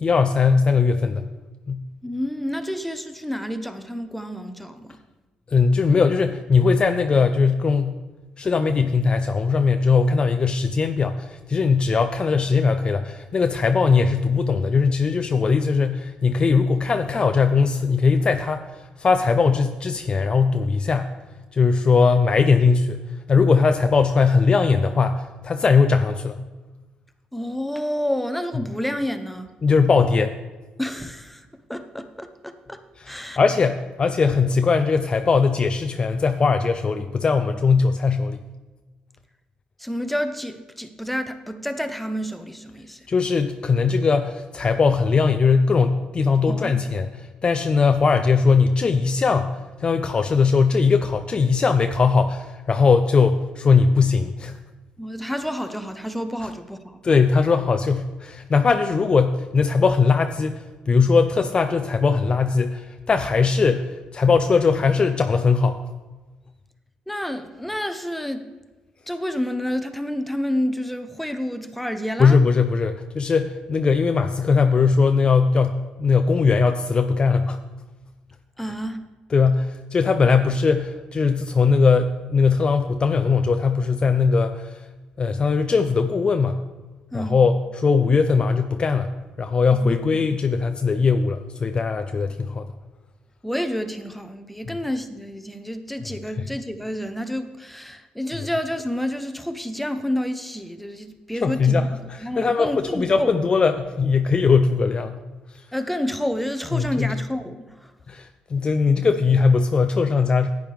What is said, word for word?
一二三三个月份的。嗯，那这些是去哪里找？他们官网找吗？嗯，就是没有，就是你会在那个就是各种社交媒体平台小红书上面之后看到一个时间表，其实你只要看到这时间表就可以了。那个财报你也是读不懂的，就是其实就是我的意思是，你可以如果看看好这家公司，你可以在它发财报之之前，然后赌一下，就是说买一点进去。那如果它的财报出来很亮眼的话，它自然就会涨上去了。哦，那如果不亮眼呢？你就是暴跌。而且而且很奇怪，这个财报的解释权在华尔街手里，不在我们这种韭菜手里。什么叫解解不在他不在在他们手里是什么意思？就是可能这个财报很亮眼，就是各种地方都赚钱，哦、但是呢，华尔街说你这一项相当于考试的时候这一个考这一项没考好，然后就说你不行。哦，他说好就好，他说不好就不好。对，他说好就，哪怕就是如果你的财报很垃圾，比如说特斯拉这财报很垃圾。但还是财报出了之后还是涨得很好。那那是这为什么呢？他他们他们就是贿赂华尔街啦？不是不是不是，就是那个因为马斯克他不是说那要要那个公务员要辞了不干了吗？啊，对吧？就是他本来不是就是自从那个那个特朗普当选总统之后，他不是在那个呃相当于政府的顾问嘛，然后说五月份马上就不干了，然后要回归这个他自己的业务了，所以大家觉得挺好的。我也觉得挺好，别跟他洗这一天，就这几个这几个人，他就就叫叫什么，就是臭皮匠混到一起，就是别说臭皮匠，那他们臭皮匠混多了也可以有诸葛亮。呃，更臭，就是臭上加臭。这你这个比喻还不错，臭上加臭。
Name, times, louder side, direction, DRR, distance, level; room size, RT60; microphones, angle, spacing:
voice 1, 0.0-1.2 1.7-1.8 5.5-8.0 8.4-21.1 21.5-23.0 23.3-26.4 29.6-30.4 33.0-38.4 43.1-54.6 57.0-65.8 72.2-77.6 79.3-84.9 85.2-86.6 87.1-92.7 96.4-96.5 101.4-105.2 105.5-105.6 106.7-107.1 108.1-110.5, left 5 dB, 35° left, 7 dB, 0.5 m, -20 dB
voice 2, 2.0-5.0 27.3-29.5 30.8-33.4 39.8-43.1 46.5-46.9 55.0-57.0 67.1-68.5 69.1-72.4 78.6-79.0 87.1-87.4 89.7-90.0 93.4-103.3 105.7-107.9, equal, 5° left, 8 dB, 0.8 m, -29 dB
11.0 x 9.3 x 3.5 m, 1.2 s
cardioid pair, 90°, 3 cm